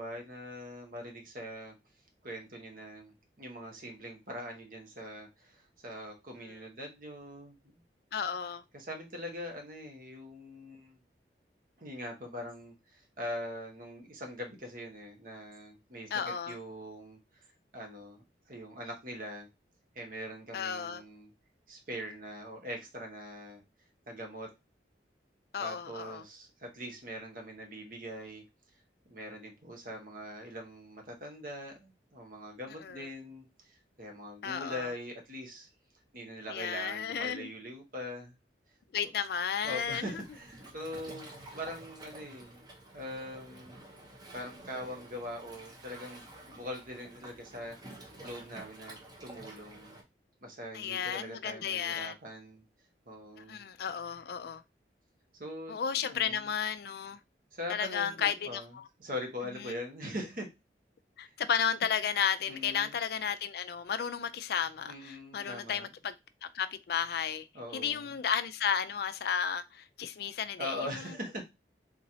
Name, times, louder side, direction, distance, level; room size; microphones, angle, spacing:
voice 1, 0.0-1.7 2.2-7.8 8.7-11.0 11.8-17.2 17.7-19.5 19.9-21.3 21.7-23.6 24.1-24.5 25.6-28.4 29.1-35.7 36.1-38.3 39.6-42.6 42.9-43.8 44.3-50.0 50.4-52.6 53.1-53.6 55.3-55.8 56.1-56.5 57.5-58.7 59.0-60.5 62.5-63.0 64.9-65.9 67.5-68.1 70.6-71.5, equal, 50° right, 1.0 m, -42 dB
voice 2, 8.1-8.6 16.1-16.6 20.5-21.0 25.5-26.2 32.8-33.0 34.4-34.9 36.5-37.5 38.9-40.2 50.7-52.2 53.4-54.6 55.7-57.2 57.7-58.9 59.6-59.8 61.2-66.1 66.4-67.5 67.7-70.9, left 7 dB, 60° left, 0.3 m, -33 dB
Waves surf, 39.6-50.0, right 1 dB, 20° right, 0.8 m, -51 dB
3.7 x 3.0 x 2.7 m
head